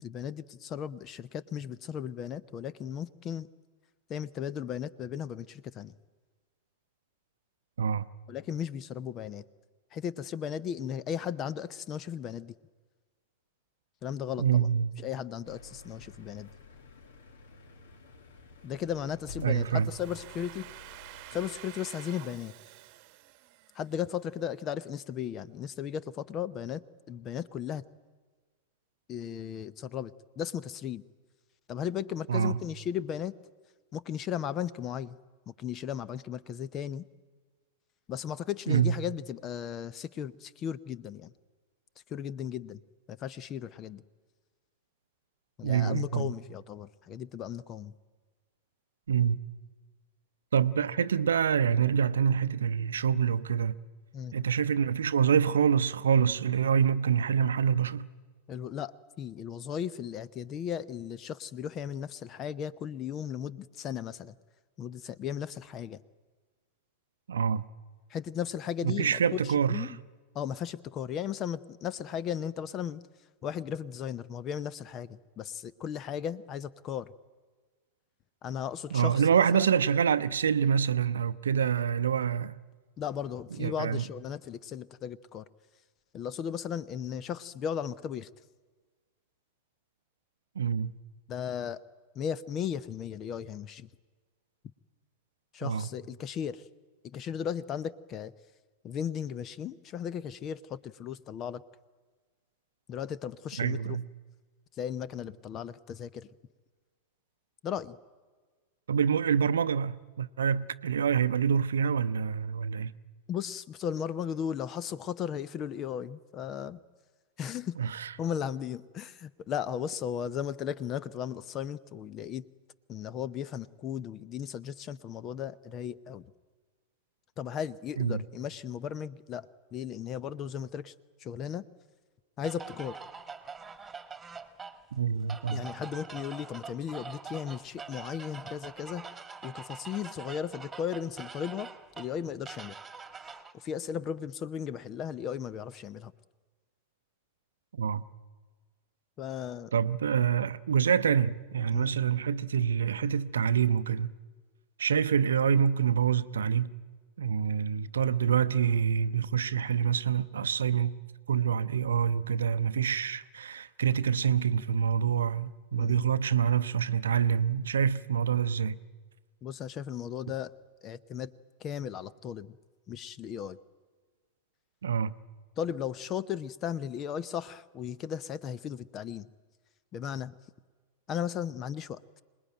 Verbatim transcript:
البيانات دي بتتسرب، الشركات مش بتسرب البيانات، ولكن ممكن تعمل تبادل بيانات ما بينها وما بين شركة تانية، اه ولكن مش بيسربوا بيانات. حته تسريب البيانات دي ان اي حد عنده اكسس ان هو يشوف البيانات دي، الكلام ده غلط طبعا، مم. مش اي حد عنده اكسس ان هو يشوف البيانات دي، ده كده معناه تسريب ايوه بيانات. حتى فاهم. السايبر سكيورتي، سايبر سكيورتي بس عايزين البيانات. حد جات فتره كده اكيد عارف انستا باي، يعني انستا باي جات له فتره بيانات، البيانات كلها اه، اتسربت، ده اسمه تسريب. طب هل البنك المركزي ممكن اه يشيل البيانات؟ ممكن يشيلها مع بنك معين، ممكن يشيلها مع بنك مركزي تاني، بس ما اعتقدش ان دي حاجات مم. بتبقى سكيور سكيور جدا، يعني سكيور جدا جدا، ما ينفعش يشيلوا الحاجات دي، يعني ايوه امن قومي فاهم. يعتبر، الحاجات دي بتبقى امن قومي. مم. طب حتة بقى، يعني نرجع تاني لحتة الشغل وكده، مم. انت شايف ان مفيش وظايف خالص خالص ال إيه آي ممكن يحل محل البشر؟ الو... لا، في الوظائف الاعتياديه اللي الشخص بيروح يعمل نفس الحاجه كل يوم لمده سنه مثلا، لمده سنه بيعمل نفس الحاجه، اه حته نفس الحاجه دي مفيش ما فيها تقولش ابتكار. فيها. اه ما فيهاش ابتكار، يعني مثلا مت- نفس الحاجه ان انت مثلا واحد جرافيك ديزاينر، ما هو بيعمل نفس الحاجه، بس كل حاجه عايزه ابتكار. انا اقصد اه شخص انما واحد مثلا مثلا، شغال على الاكسل مثلا او كده، اللي هو لا برضه في بعض يبقى الشغلانات في الاكسل اللي بتحتاج ابتكار. اللي اقصده مثلا ان شخص بيقعد على مكتبه يختم، مم. ده مية في مية في المية الاي اي هيمشيه. شخص اه الكاشير، الكاشير دلوقتي انت عندك فيندنج ماشين، مش محتاج كاشير تحط الفلوس تطلع لك. دلوقتي انت بتخش المترو ايوه. تلاقي المكنه اللي بتطلع لك التذاكر. ده رايي. طب الم- البرمجة بقى، رأيك ال إيه آي هيبقى ليه دور فيها ولا ولا ايه؟ بص، بتوع البرمجه دول لو حسوا بخطر هيقفلوا الاي اي، ف هم اللي عاملين. لا هو بص، هو زي ما قلت لك ان انا كنت بعمل اساينمنت ولقيت ان هو بيفهم الكود ويديني سجستشن في الموضوع ده رايق قوي. طب هل يقدر مم. يمشي المبرمج؟ لا. ليه؟ لان هي برضه زي ما قلت لك شغلانه عايزه ابتكار. ايوه يعني فاهم. حد ممكن يقول لي طب ما تعمل لي ابديت يعمل شيء معين كذا كذا، وتفاصيل صغيره في الريكوايرمنتس اللي طالبها الاي اي ما يقدرش يعملها، وفي اسئله بروبلم سولفنج بحلها الاي اي ما بيعرفش يعملها برضه. اه ف طب آه، جزئية تانية، يعني مم. مثلا حتة ال- حتة التعليم وكده، شايف ال إيه آي ممكن يبوظ التعليم؟ إن الطالب دلوقتي بيخش يحل مثلا assignment كله على ال إيه آي وكده، مفيش critical thinking في الموضوع، ما مم. بيغلطش مع نفسه عشان يتعلم. شايف الموضوع ده ازاي؟ بص انا شايف الموضوع ده اعتماد كامل على الطالب مش الاي اي. اه الطالب لو شاطر يستعمل الاي اي صح وكده ساعتها هيفيده في التعليم. بمعنى انا مثلا ما عنديش وقت،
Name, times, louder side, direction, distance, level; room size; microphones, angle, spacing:
voice 1, 0.0-3.5 4.1-6.0 8.3-9.4 9.9-12.5 14.0-14.7 15.0-16.5 18.6-20.7 21.3-22.5 23.7-26.8 27.1-27.8 29.1-31.0 31.7-33.4 33.9-35.2 35.5-37.1 38.1-41.3 42.1-42.8 43.1-44.0 45.6-47.9 54.1-54.3 58.5-64.3 64.8-66.0 68.1-70.0 70.3-73.0 73.4-77.1 78.4-79.2 79.5-79.7 83.0-85.4 86.1-88.3 91.3-91.8 92.1-93.9 95.5-96.6 97.1-98.3 98.8-101.6 102.9-104.0 104.8-106.3 107.6-108.0 113.3-116.8 117.4-122.4 122.9-126.3 127.4-130.9 131.2-131.6 132.4-133.0 135.5-139.0 139.4-141.7 142.0-142.8 143.2-146.1 149.2-149.7 151.7-151.9 165.8-166.0 169.4-170.5 170.8-171.3 171.6-172.6 172.9-173.6 175.6-179.3 179.9-180.3 181.1-182.0, left 9 dB, 30° left, 0.8 m, -36 dB
voice 2, 14.4-14.9 19.4-19.9 32.3-32.6 38.7-38.9 45.6-46.3 49.1-49.4 50.5-53.7 54.3-58.1 67.3-67.7 68.8-69.9 78.9-82.6 83.6-84.0 90.6-90.9 95.6-95.9 103.6-104.0 108.9-112.9 117.8-118.1 128.0-128.2 134.9-135.6 147.8-148.0 149.7-154.1 154.8-156.7 157.2-160.9 161.3-168.8 174.8-175.2, right 7 dB, 65° right, 0.7 m, -26 dB
sound 1, 15.4-21.9, left 4 dB, 60° left, 1.9 m, -51 dB
Domestic sounds home sounds, 19.6-24.4, right 16 dB, 45° right, 1.1 m, -49 dB
sound 2, 132.4-143.5, right 5 dB, 10° right, 2.0 m, -45 dB
26.0 x 20.0 x 8.9 m
figure-of-eight pair, 90°, 0 cm